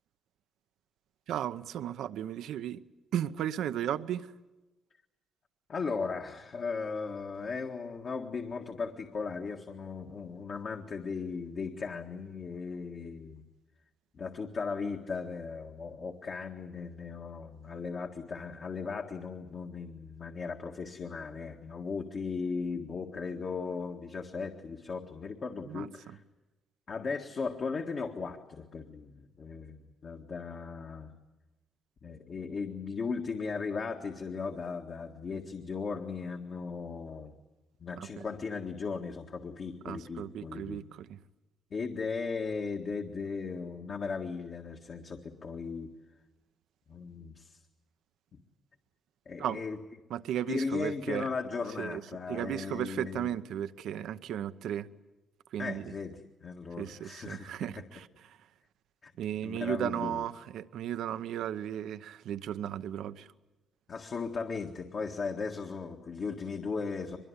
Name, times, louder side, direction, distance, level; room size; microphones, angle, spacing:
voice 1, 1.3-2.8 3.1-4.3 25.6-26.2 38.0-38.3 39.8-41.2 49.4-49.6 50.1-51.3 51.8-54.9 55.5-55.9 56.8-58.4 59.2-63.3, right 10 dB, 80° right, 0.9 m, -35 dB
voice 2, 5.7-13.4 14.1-26.2 26.9-31.1 32.0-37.4 37.8-40.8 41.7-45.9 46.9-47.6 49.3-49.8 50.5-53.3 55.6-57.5 59.0-59.1 59.4-60.2 63.9-67.2, left 5 dB, 50° left, 1.7 m, -37 dB
23.5 x 22.0 x 9.8 m
cardioid pair, 90°, 0 cm